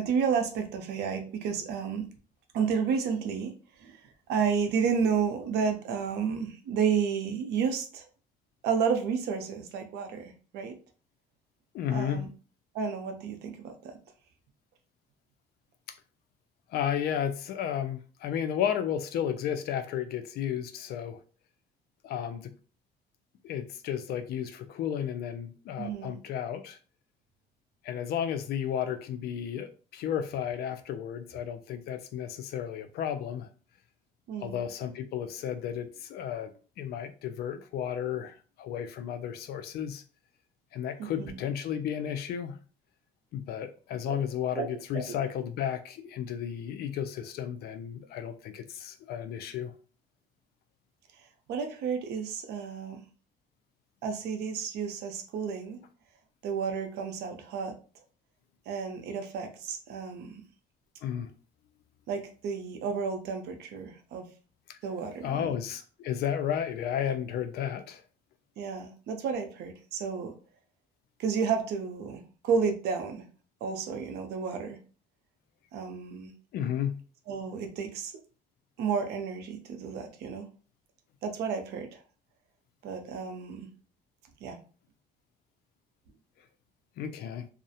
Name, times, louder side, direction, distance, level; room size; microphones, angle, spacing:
voice 1, 0.0-2.1 2.5-3.5 3.8-4.0 4.3-8.0 8.6-10.7 11.9-12.3 12.7-13.9 25.8-26.2 34.3-34.6 41.0-41.4 44.0-44.2 44.6-44.7 44.9-45.0 51.5-53.1 54.0-55.8 56.4-57.7 58.7-60.4 62.1-64.2 64.8-65.5 68.6-70.3 71.2-73.2 73.6-74.8 75.7-76.3 77.3-78.1 78.8-80.5 81.2-82.0 82.8-83.7 84.4-84.6, right 6 dB, 75° right, 0.6 m, -31 dB
voice 2, 11.7-12.3 15.9-16.0 16.7-21.2 22.0-22.5 23.4-26.8 27.8-33.5 34.4-36.5 36.8-40.0 40.7-42.6 43.3-49.7 61.0-61.3 64.7-64.8 65.2-68.0 76.5-77.0 87.0-87.5, left 9 dB, 70° left, 0.4 m, -33 dB
2.4 x 2.0 x 2.7 m
cardioid pair, 110°, 17 cm